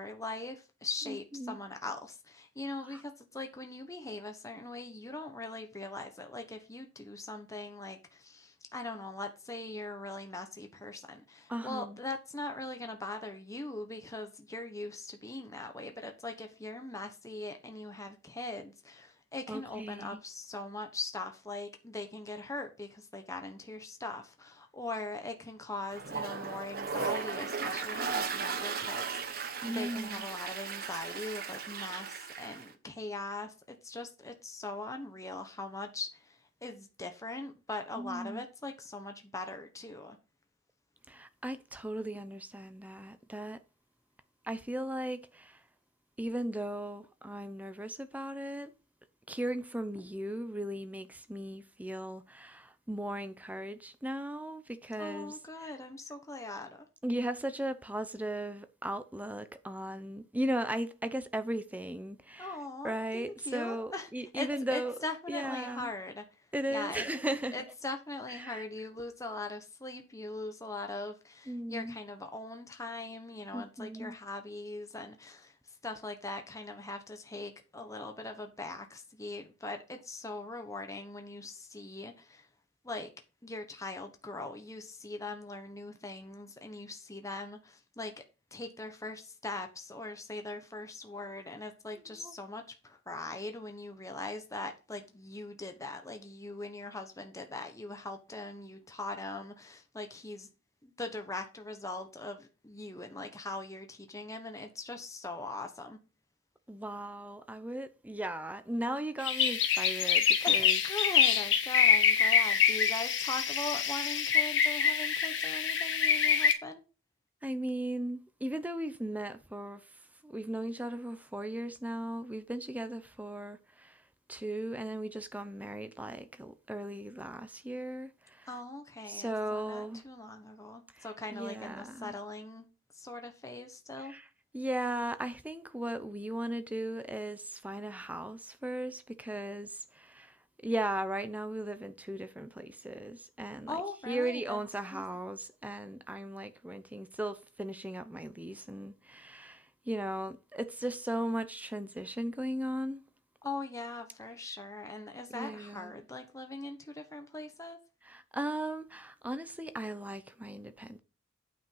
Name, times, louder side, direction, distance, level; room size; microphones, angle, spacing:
voice 1, 0.0-40.2 55.0-56.8 62.4-66.2 66.7-67.1 67.5-75.5 75.8-82.5 82.8-83.1 83.4-88.1 88.5-100.5 100.8-106.0 110.4-116.8 128.5-132.6 132.9-134.1 143.7-144.6 144.9-145.0 153.4-157.8, left 2 dB, 15° left, 1.1 m, -41 dB
voice 2, 1.1-1.6 2.9-3.0 11.5-12.0 19.5-20.2 29.6-30.3 38.0-38.4 41.1-43.6 44.4-45.6 46.2-48.7 49.3-55.7 57.0-62.5 62.8-65.0 65.3-65.9 66.5-67.6 68.3-68.6 71.5-72.0 73.5-74.2 92.2-92.3 106.7-110.8 117.4-119.8 120.2-124.0 124.3-128.5 129.1-130.0 130.9-132.1 134.0-134.2 134.5-140.3 140.6-143.7 144.1-153.0 155.3-156.0 158.0-161.0, right 1 dB, 10° right, 0.7 m, -37 dB
Toilet flush, 25.9-32.7, right 5 dB, 50° right, 1.1 m, -36 dB
Bird clear, 109.2-116.5, left 7 dB, 65° left, 1.4 m, -26 dB
9.0 x 5.3 x 5.5 m
head